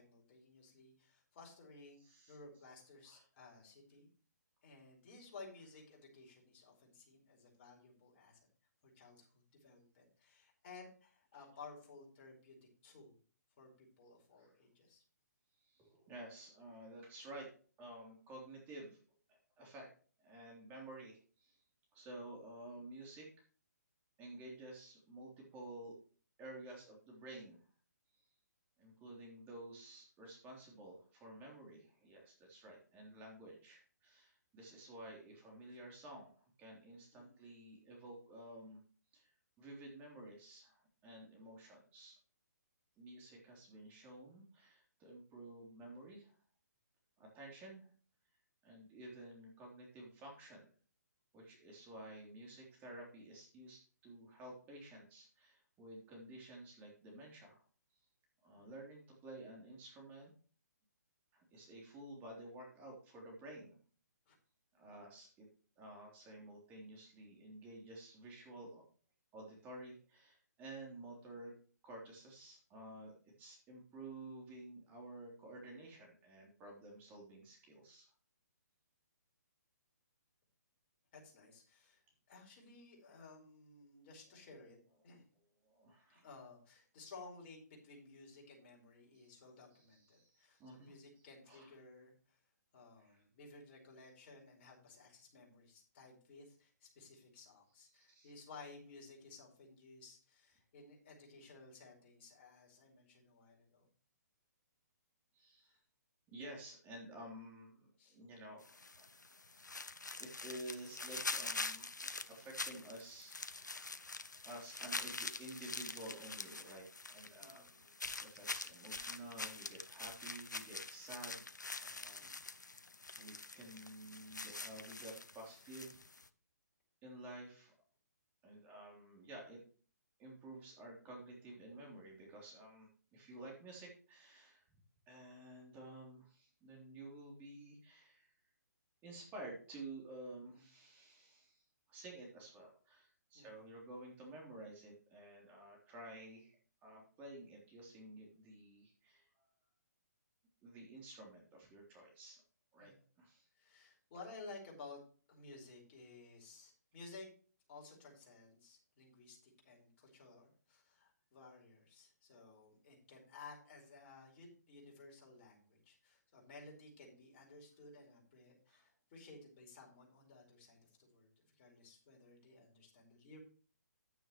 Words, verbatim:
simultaneously, fostering neuroplasticity. And this is why music education is often seen as a valuable asset for childhood development and a powerful therapeutic tool for people of all ages. Yes, uh, that's right. Um, cognitive effect and memory. So, uh, music engages multiple areas of the brain, including those responsible for memory. Yes, that's right, and language. This is why a familiar song can Mhm. instantly evoke um, vivid memories and emotions. Music has been shown to improve memory, attention, and even cognitive function, which is why music therapy is used to help patients with conditions like dementia. Uh, learning to play an instrument is a full body workout for the brain, as it uh, simultaneously engages visual, auditory, and motor cortices. Uh, it's improving our coordination and problem solving skills. That's nice. Actually, um, just to share it, uh, the strong link between music and memory is well documented. So Mhm. music can trigger um, vivid recollection and help us access memories tied with specific songs. This is why music is often used in educational settings, as I mentioned a while ago. Yes, and um, you know, it is like um affecting us as an indi- individual only, right? And um, it affects emotional. We get happy, we get sad. Um, we can get, uh, we get positive in life, and um, yeah, it improves our cognitive and memory because um, if you like music, and um, then you will be inspired to um, sing it as well. So Mhm. you're going to memorize it and uh, try uh, playing it using y- the the instrument of your choice, right? Yeah. What I like about music is music also transcends linguistic and cultural barriers. So it can act as a u- universal language. So a melody can be understood and appre- appreciated by someone on the other side of the world, regardless whether they understand the lyrics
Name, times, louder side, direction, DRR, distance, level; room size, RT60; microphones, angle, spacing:
voice 1, 0.0-4.1 4.6-8.4 8.8-12.5 12.8-13.1 13.6-15.0 37.1-37.4 58.5-58.7 64.3-64.4 81.1-82.0 82.3-84.8 85.0-85.2 86.1-92.4 92.7-103.9 108.0-108.2 117.4-117.7 122.2-122.4 140.5-140.6 143.3-143.7 152.8-153.0 153.5-155.0 155.3-157.3 157.7-173.4, left 3 dB, 40° left, 0 dB, 4.9 m, -56 dB
voice 2, 2.0-2.4 3.1-3.2 14.3-14.5 15.6-17.5 17.8-19.0 19.3-19.9 20.2-21.6 21.9-23.3 24.2-25.9 26.4-27.6 28.2-28.3 28.8-36.3 36.6-38.8 39.1-42.2 43.0-46.4 47.2-47.9 48.6-50.7 51.3-57.6 58.4-60.3 61.3-63.8 64.7-65.5 65.8-68.8 69.3-71.5 71.8-78.1 85.6-86.3 89.1-89.3 89.7-91.7 92.7-93.2 97.9-98.3 105.3-105.8 106.3-109.2 110.2-113.9 114.4-121.4 121.8-122.3 122.7-122.8 123.2-126.0 127.0-127.7 128.4-129.6 130.2-134.6 135.1-138.3 139.0-141.6 141.9-146.5 146.8-149.5 150.6-152.4 152.7-152.9 153.2-153.5 168.7-168.9, right 1 dB, 20° right, -1 dB, 3.4 m, -52 dB
sound 1, 108.6-126.3, left 3 dB, 90° left, 0.8 m, -45 dB
11.0 x 9.3 x 3.1 m, 0.41 s
figure-of-eight pair, 135°, 9 cm